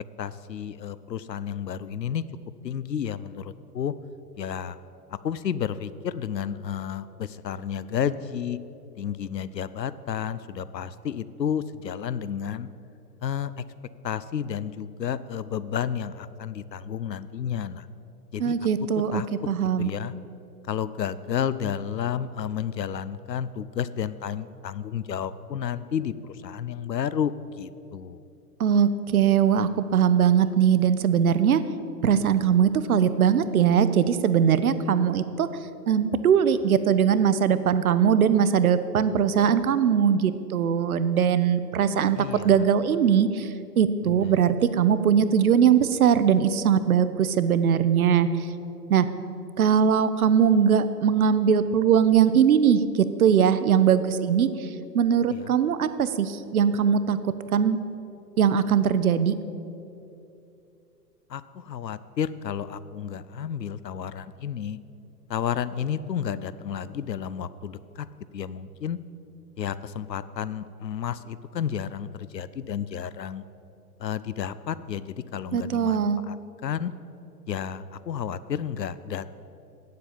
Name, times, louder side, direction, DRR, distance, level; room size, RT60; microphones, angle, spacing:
voice 1, 0.2-2.2 2.6-3.9 4.4-4.8 5.2-8.6 9.0-12.7 13.2-13.5 14.0-17.9 18.3-18.6 19.1-19.3 19.8-20.1 20.7-28.2 42.1-42.7 44.0-44.5 55.3-55.6 61.3-64.8 65.3-68.1 68.3-69.0 69.6-73.4 74.0-76.4 76.6-76.9 77.5-79.3, left 8 dB, 85° left, 15 dB, 0.6 m, -31 dB
voice 2, 18.4-19.9 28.6-31.6 32.0-35.5 35.9-43.5 43.8-48.3 48.9-49.1 49.6-54.7 54.9-57.8 58.4-59.4 75.5-76.2, right 8 dB, 60° right, 13 dB, 0.7 m, -21 dB
9.0 x 7.6 x 7.1 m, 2.7 s
figure-of-eight pair, 115°, 49 cm